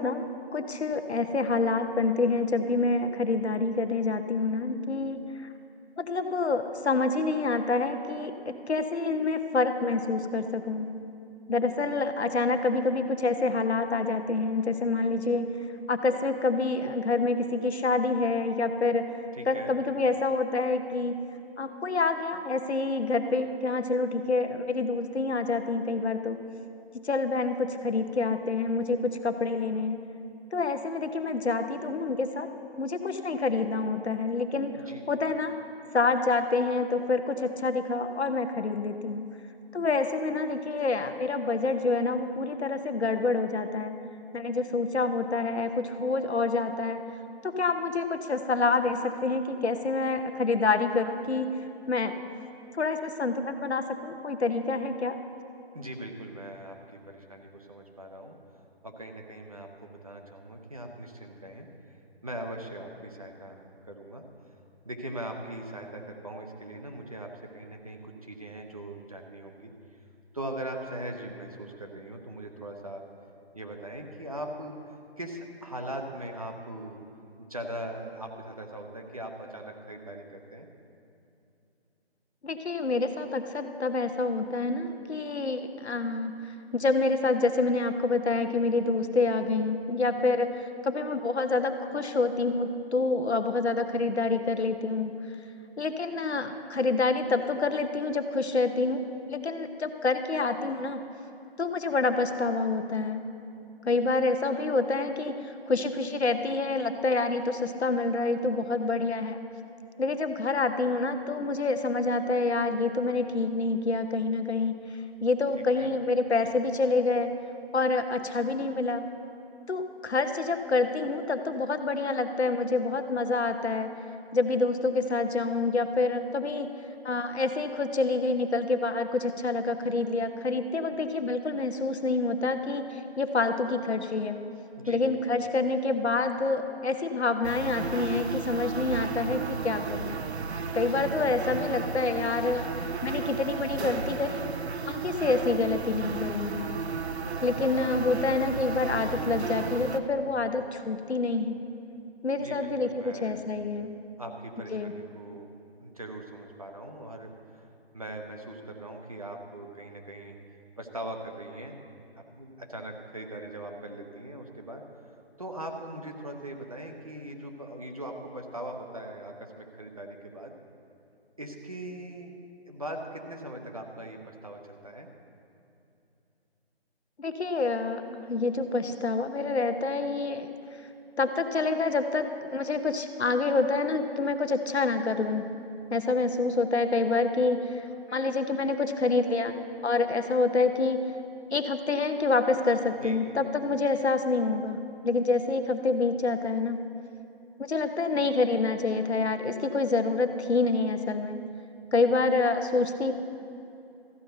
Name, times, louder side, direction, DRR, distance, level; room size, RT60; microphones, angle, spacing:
voice 1, 0.0-5.2 6.0-10.9 11.5-15.5 15.9-19.1 19.5-21.2 21.6-26.4 27.0-30.0 30.5-32.5 32.8-34.7 35.1-35.5 35.9-39.3 39.7-43.9 44.3-47.1 47.4-51.5 51.9-52.2 52.8-55.2 82.4-86.4 86.7-95.1 95.8-99.0 99.3-101.0 101.6-103.2 103.8-109.4 110.0-114.8 115.2-117.3 117.7-119.0 119.7-123.9 124.3-126.7 127.0-134.4 134.9-140.2 140.7-144.4 144.9-146.7 147.4-151.6 152.2-153.9 154.7-154.9 177.2-180.5 181.2-185.4 185.9-189.5 189.8-191.0 191.5-196.8 197.6-201.4 201.9-203.1, left 3 dB, 85° left, 8 dB, 1.0 m, -27 dB
voice 2, 19.3-19.7 34.8-35.0 55.7-58.4 58.8-61.7 62.2-64.2 64.8-69.7 70.3-73.0 73.5-74.7 75.2-77.0 77.4-80.7 115.7-115.9 134.8-135.0 152.4-153.4 154.2-155.5 155.8-157.3 157.6-157.7 157.9-160.4 160.8-161.8 162.1-164.8 165.4-170.5 171.4-172.3 172.6-175.1 192.9-193.2, right 1 dB, 35° right, 3 dB, 0.8 m, -40 dB
sound 1, 137.4-150.0, right 4 dB, 80° right, 0.7 m, -33 dB
14.0 x 5.6 x 7.8 m, 2.7 s
figure-of-eight pair, 175°, 32 cm